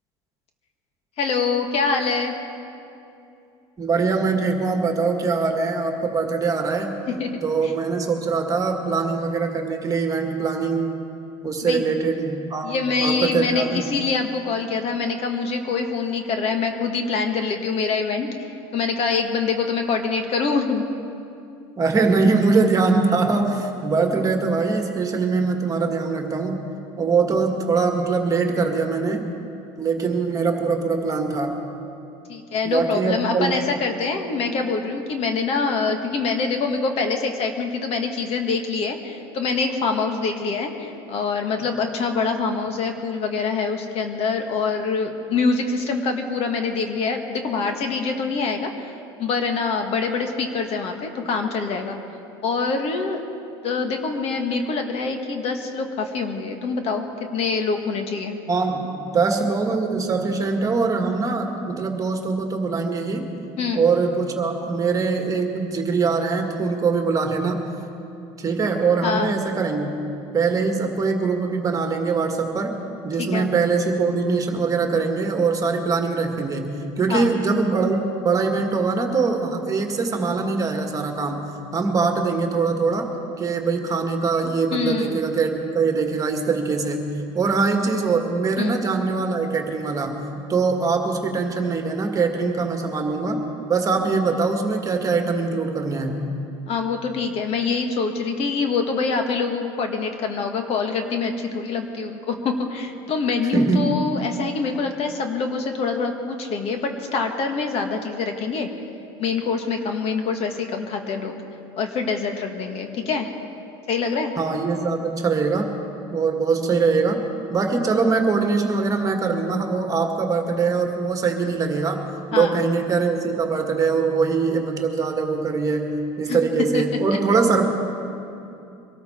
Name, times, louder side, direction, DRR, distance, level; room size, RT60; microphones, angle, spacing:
voice 1, 1.2-2.3 7.2-7.3 7.6-7.7 11.6-11.9 12.6-20.9 32.3-48.9 49.2-52.0 52.4-53.2 53.6-57.0 57.3-58.4 63.6-63.8 69.0-69.3 73.2-73.5 77.1-77.3 84.7-85.2 88.6-88.8 96.7-108.7 109.2-111.4 111.8-113.3 113.9-114.3 122.3-122.6 126.3-126.4 126.7-126.8 127.1-127.2, left 4 dB, 50° left, 5 dB, 1.7 m, -25 dB
voice 2, 3.8-7.0 7.4-10.9 11.4-12.7 13.0-13.8 21.8-26.6 27.0-29.2 29.8-31.6 32.6-33.6 58.5-63.4 63.7-67.6 68.4-70.0 70.3-72.8 73.0-83.1 83.4-93.4 93.7-96.2 103.5-104.0 114.4-115.7 116.1-117.2 117.5-122.1 122.3-127.7, right 4 dB, 25° right, 3 dB, 1.9 m, -22 dB
23.5 x 13.5 x 4.4 m, 2.6 s
supercardioid pair, 110°, 13 cm